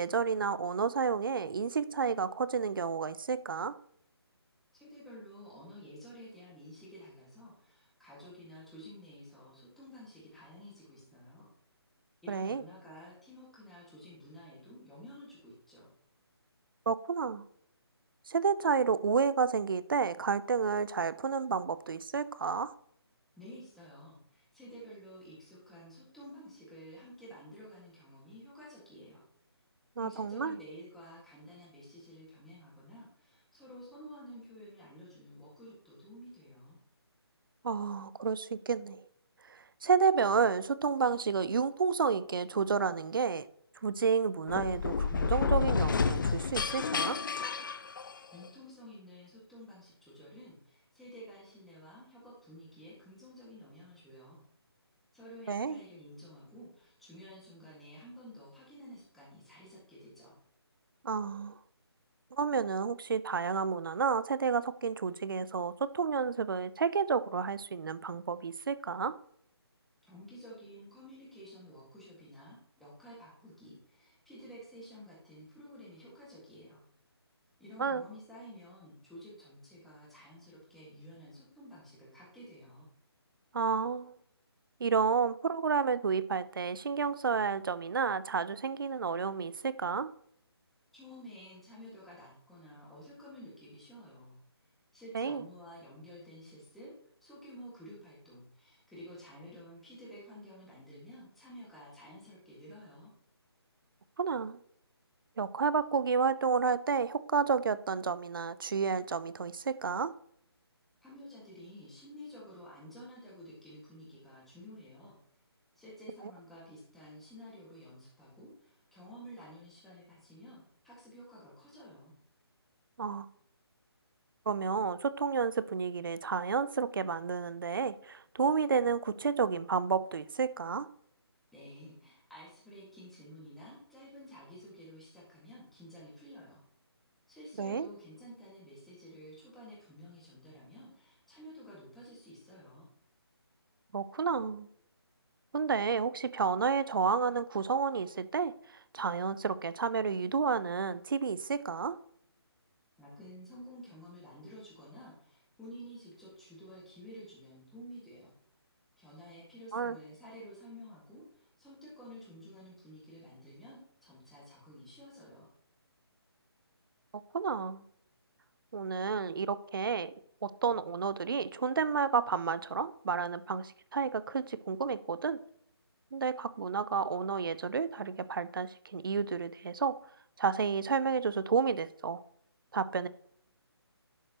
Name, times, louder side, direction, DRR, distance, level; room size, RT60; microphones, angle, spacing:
voice 1, 0.0-3.8 12.3-12.6 16.9-17.4 18.3-22.7 30.0-30.6 37.6-39.1 39.5-43.5 43.8-47.2 55.5-55.8 61.0-61.6 62.3-69.2 77.8-78.0 83.5-84.2 84.8-90.1 95.1-95.4 104.2-104.6 105.4-110.1 123.0-123.3 124.5-130.9 137.6-137.9 143.9-144.7 145.5-148.5 148.9-152.0 159.7-160.0 167.1-167.8 168.7-170.1 170.4-175.4 176.1-180.0 180.4-182.2 182.7-183.1, right 5 dB, 55° right, 16 dB, 0.5 m, -31 dB
voice 2, 4.8-11.5 12.2-15.9 23.4-29.2 30.0-36.8 48.3-54.4 55.1-60.4 70.1-76.8 77.6-82.9 90.9-94.3 94.9-96.9 97.2-103.1 111.0-115.1 115.8-122.1 131.5-136.6 137.3-142.9 153.0-158.3 159.0-165.5, equal, ahead, -7 dB, 1.8 m, -51 dB
sound 1, 44.5-48.5, left 5 dB, 50° left, 0.5 m, -30 dB
11.0 x 5.0 x 3.0 m, 0.68 s
figure-of-eight pair, 165°, 14 cm